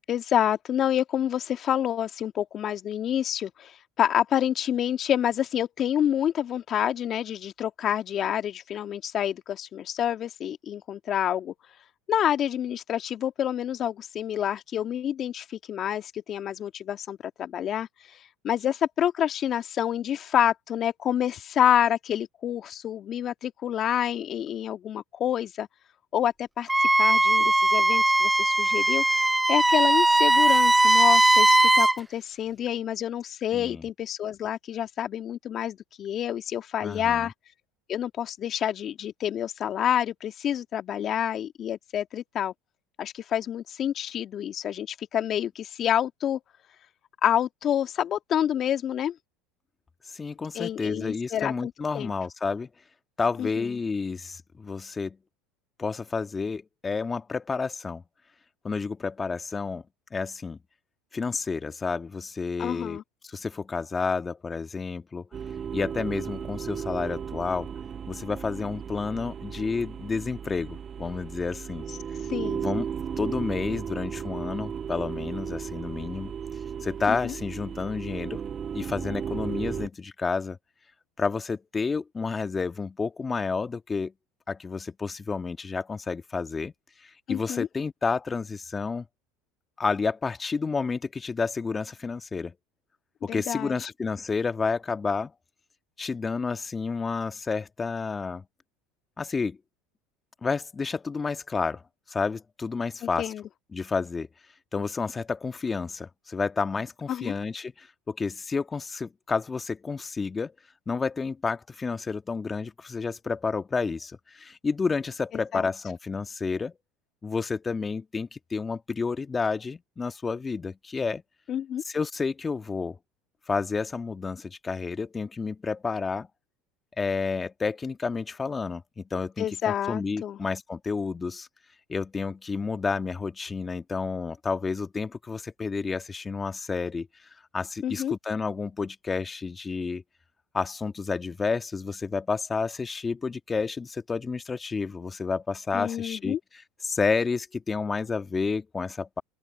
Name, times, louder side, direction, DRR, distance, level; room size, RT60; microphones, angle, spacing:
voice 1, 0.1-11.5 12.1-17.9 18.4-25.7 26.1-26.7 27.0-29.0 29.5-37.3 37.9-42.5 43.0-46.4 47.2-49.2 50.5-52.1 53.4-53.7 62.6-63.0 72.3-72.7 77.1-77.3 87.3-87.7 93.2-93.9 103.2-103.4 107.1-107.3 115.5-115.7 121.5-121.8 129.4-130.4 137.8-138.1 145.7-146.4, left 10 dB, 45° left, 2.2 m, -28 dB
Wind instrument woodwind instrument, 26.7-32.0, right 1 dB, 10° right, 0.4 m, -19 dB
voice 2, 33.5-33.8 36.8-37.3 50.1-52.7 53.2-55.2 55.8-58.0 58.6-59.8 60.1-60.6 61.1-65.2 65.7-67.7 68.1-71.8 72.5-72.9 73.2-76.3 76.8-78.4 78.7-80.6 81.2-84.1 84.5-86.7 87.0-89.1 89.8-92.5 93.2-95.3 96.0-98.4 99.2-99.6 100.4-101.8 102.1-103.3 103.7-104.3 104.7-110.5 110.9-116.7 117.2-121.2 121.8-123.0 123.5-126.3 127.0-131.5 131.9-137.1 137.5-140.0 140.5-146.4 146.8-149.2, left 4 dB, 20° left, 1.7 m, -30 dB
sound 1, 65.3-79.9, right 7 dB, 35° right, 6.8 m, -35 dB
open air
hypercardioid pair, 85°, 0 cm